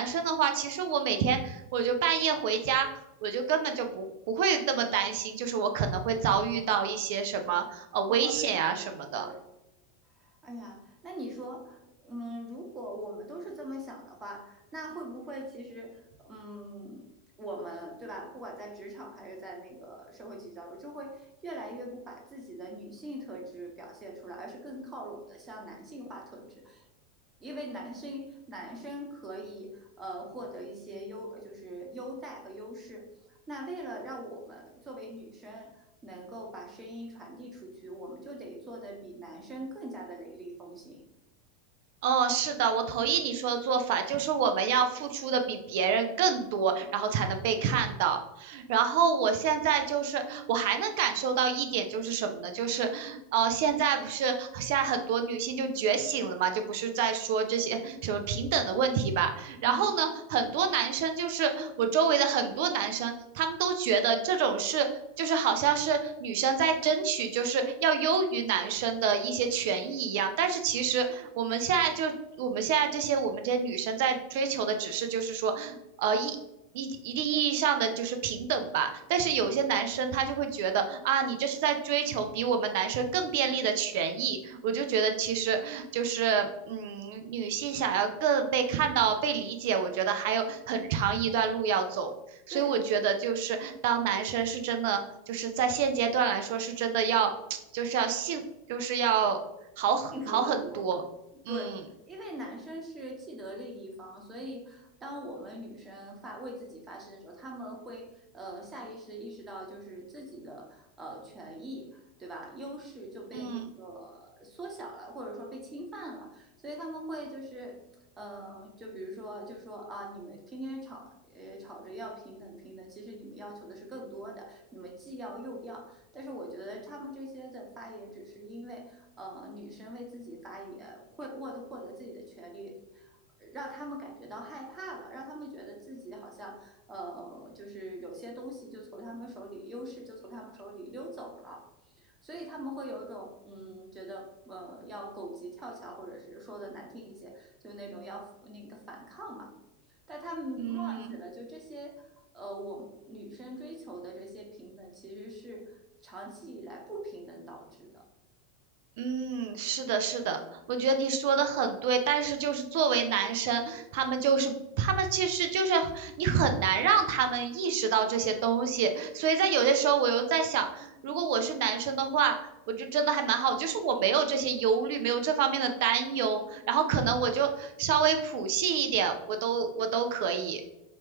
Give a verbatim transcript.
男生的话，其实我每天我就半夜回家，我就根本就不不会那么担心，就是我可能会遭遇到一些什么呃危险啊什么的。哎呀，那你说，嗯，如果我们都是这么想的话，那会不会其实，嗯，我们对吧？不管在职场还是在那个社会去交流，就会越来越不把自己的女性特质表现出来，而是更靠拢的向男性化特质。因为男生男生可以呃获得一些优就是优待和优势，那为了让我们作为女生能够把声音传递出去，我们就得做的比男生更加的雷厉风行。哦，是的，我同意你说的做法，就是我们要付出的比别人更多，然后才能被看到。然后我现在就是，我还能感受到一点就是什么呢？就是呃，现在不是现在很多女性就觉醒了嘛，就不是在说这些什么平等的问题吧。然后呢，很多男生就是我周围的很多男生，他们都觉得这种是就是好像是女生在争取就是要优于男生的一些权益一样，但是其实我们现在就我们现在这些我们这些女生在追求的只是就是说，呃一。一一定意义上的就是平等吧，但是有些男生他就会觉得啊，你这是在追求比我们男生更便利的权益，我就觉得其实就是嗯，女性想要更被看到、被理解，我觉得还有很长一段路要走。所以我对，觉得就是当男生是真的，就是在现阶段来说是真的要，就是要性，就是要好很好幸福很很多。多。对，嗯。因为男生是既得利益方，所以当我们女生发为自己发声的时候，他们会呃下意识意识到，就是自己的呃权益，对吧？优势就被那嗯。个缩小了，或者说被侵犯了，所以他们会就是呃，就比如说，就说啊，你们天天吵。呃，吵着要平等平等，其实你们要求的是更多的，你们既要又要。但是我觉得他们这些的发言，只是因为呃女生为自己发言，会获得获得自己的权利，让他们感觉到害怕了，让他们觉得自己好像呃就是有些东西就从他们手里，优势就从他们手里溜走了，所以他们会有一种嗯觉得呃要狗急跳墙，或者是说的难听一些，就那种要那个反抗嘛。但他们忘记嗯。了，就这些呃我女生追求的这些平等，其实是长期以来不平等导致的。嗯，是的，是的，我觉得你说的很对，但是就是作为男生，他们就是他们其实就是你很难让他们意识到这些东西，所以在有些时候我又在想，如果我是男生的话，我就真的还蛮好，就是我没有这些忧虑，没有这方面的担忧，然后可能我就稍微普信一点，我都我都可以。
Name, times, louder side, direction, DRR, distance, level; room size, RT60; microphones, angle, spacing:
voice 1, 0.0-2.9 3.2-9.3 42.0-64.9 65.2-76.4 76.7-92.1 92.5-95.0 95.3-98.4 98.7-99.4 99.8-101.0 101.5-101.8 113.3-113.7 150.6-151.1 159.0-172.4 172.7-180.6, right 7 dB, 60° right, 7 dB, 0.5 m, -28 dB
voice 2, 8.1-8.9 9.2-9.4 10.4-17.1 17.4-26.8 27.4-33.1 33.5-41.0 59.7-59.9 92.5-92.8 100.1-100.9 101.5-108.1 108.3-117.8 118.2-133.1 133.4-141.7 142.0-149.5 150.1-152.1 152.3-158.0, right 1 dB, 20° right, 1 dB, 1.1 m, -42 dB
4.3 x 3.1 x 3.0 m, 0.91 s
figure-of-eight pair, 85°, 0 cm